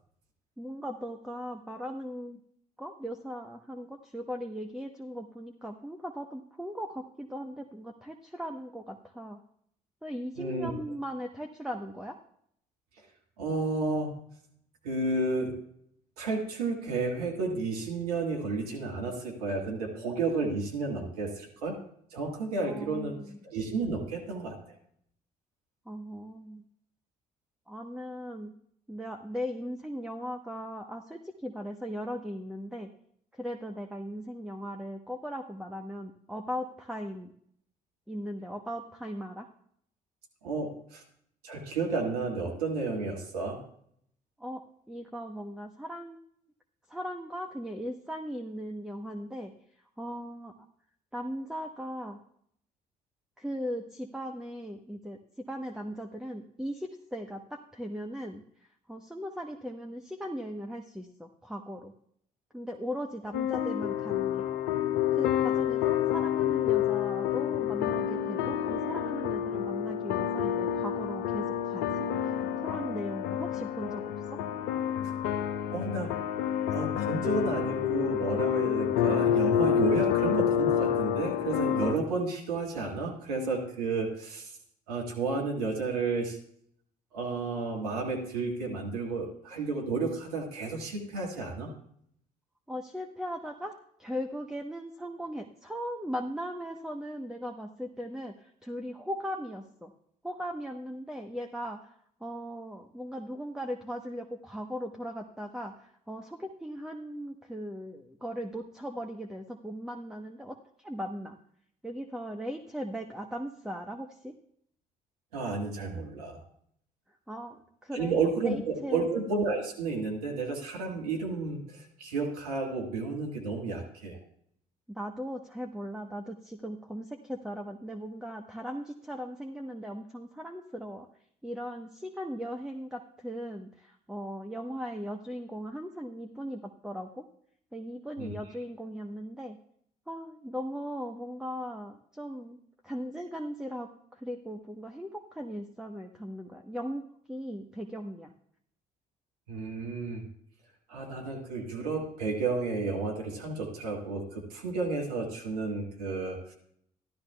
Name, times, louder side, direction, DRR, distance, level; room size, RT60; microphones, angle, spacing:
voice 1, 0.6-2.4 2.8-9.4 10.0-12.2 22.7-23.4 25.9-26.6 27.7-28.5 28.9-32.9 33.3-37.3 38.1-39.5 44.4-44.6 44.9-46.2 46.9-49.5 50.0-50.7 51.1-52.2 53.4-58.4 58.9-61.9 62.5-64.4 65.1-74.0 74.3-74.4 92.7-99.9 100.2-101.9 102.2-111.4 111.8-114.3 117.3-118.1 118.4-119.1 124.9-131.1 131.4-137.2 137.7-139.6 140.1-142.6 142.8-147.0 147.3-148.3, equal, 5° right, 4 dB, 1.0 m, -38 dB
voice 2, 10.4-10.7 13.4-14.1 14.8-15.6 16.2-21.8 22.1-23.2 23.4-24.6 40.4-41.0 41.4-43.6 75.7-76.4 76.7-84.5 84.9-86.4 87.1-91.7 115.3-116.4 117.9-124.2 138.2-138.3 149.5-150.2 150.9-156.5, right 3 dB, 85° right, 0 dB, 1.6 m, -32 dB
sound 1, 63.3-81.9, left 9 dB, 75° left, 0.7 m, -28 dB
15.5 x 12.0 x 2.3 m, 0.67 s
hypercardioid pair, 50°, 19 cm